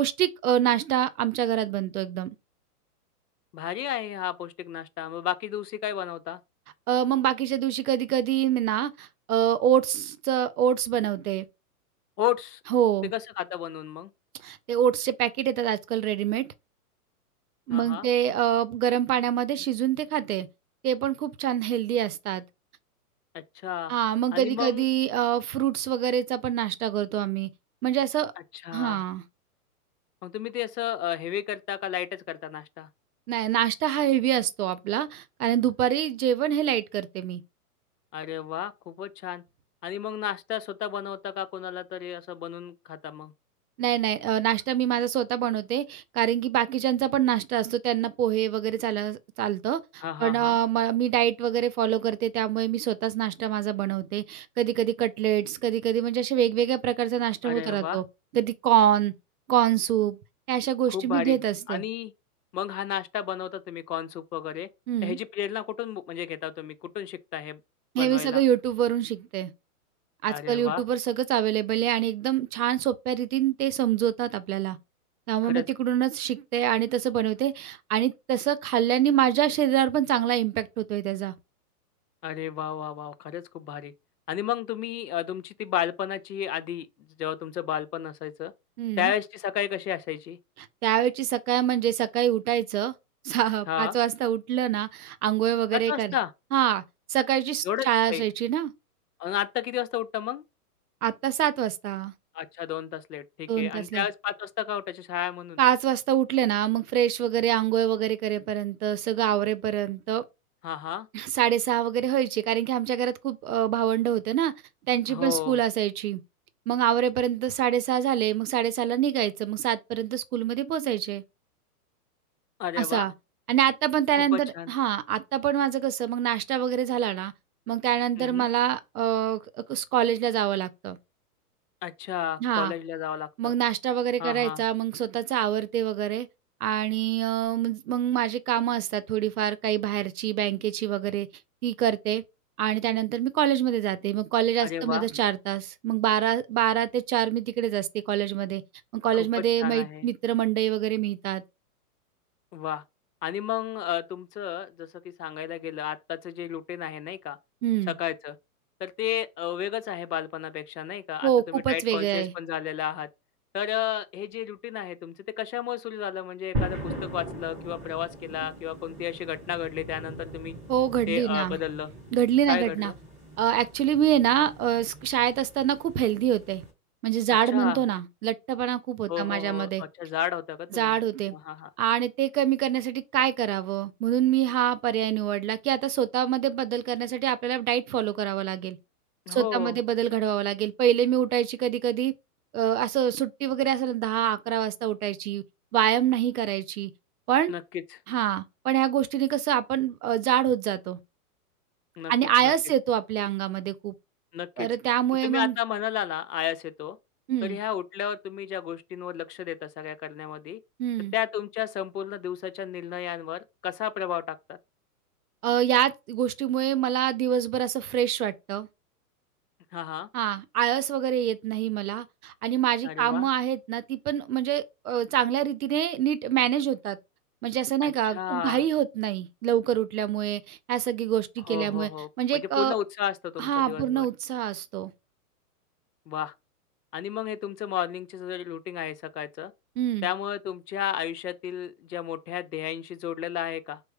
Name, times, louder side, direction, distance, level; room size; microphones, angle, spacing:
voice 1, 0.0-2.3 6.9-11.5 12.7-13.1 14.4-16.5 17.7-20.5 20.8-22.4 23.9-27.5 27.8-28.3 28.7-29.2 33.3-37.4 43.8-58.0 58.3-59.1 59.5-60.2 60.5-61.8 64.9-65.2 67.9-69.5 70.2-74.8 75.3-81.3 88.8-89.1 90.8-92.9 93.2-96.1 96.5-96.8 97.1-98.7 101.0-102.1 103.5-104.1 105.6-110.2 111.1-114.5 114.9-116.2 116.7-121.2 122.8-123.1 123.5-127.3 127.7-129.4 129.7-131.0 132.4-132.7 133.4-136.3 136.6-141.3 141.6-142.2 142.6-148.6 148.9-151.4 157.6-157.9 161.2-162.3 170.7-171.6 172.1-172.9 173.4-176.6 177.0-179.8 180.8-181.4 181.8-188.8 189.3-192.1 192.5-195.4 195.7-196.9 197.3-197.5 198.1-201.0 202.1-203.9 204.6-205.5 207.3-207.6 210.8-211.1 215.4-218.7 220.1-227.0 227.4-231.9 232.2-232.8 233.4-234.9 239.8-240.1, right 11 dB, 70° right, 0.6 m, -25 dB
voice 2, 3.5-6.4 12.2-12.6 13.1-14.1 17.7-18.1 23.3-23.9 24.3-24.8 28.5-29.0 30.2-32.9 38.1-39.4 39.8-43.3 50.0-50.6 57.4-58.0 60.9-61.4 61.7-62.1 62.5-64.7 65.0-67.6 68.0-68.4 70.3-70.8 75.4-75.6 82.2-83.9 84.3-86.9 87.2-88.5 89.0-90.4 93.7-94.0 95.7-96.3 97.6-98.2 99.2-100.4 102.3-105.6 110.6-111.1 115.1-115.6 122.6-123.1 124.3-124.7 128.2-128.5 131.8-133.5 134.2-134.6 144.6-145.1 149.1-150.1 152.5-152.8 153.2-157.4 157.9-158.4 158.8-163.1 163.5-170.5 171.1-171.9 172.5-172.9 177.5-177.8 179.1-181.0 181.3-181.7 189.3-189.8 197.5-198.0 202.0-202.1 202.4-202.5 204.3-204.7 205.2-207.0 207.4-210.6 211.1-214.6 219.7-220.1 222.8-223.3 227.8-228.6 231.4-234.1 236.1-236.3 236.9-239.5 240.0-243.8, left 11 dB, 85° left, 0.7 m, -32 dB
sound 1, 166.5-176.7, right 1 dB, 10° right, 0.5 m, -39 dB
3.5 x 2.1 x 3.3 m
hypercardioid pair, 170°, 46 cm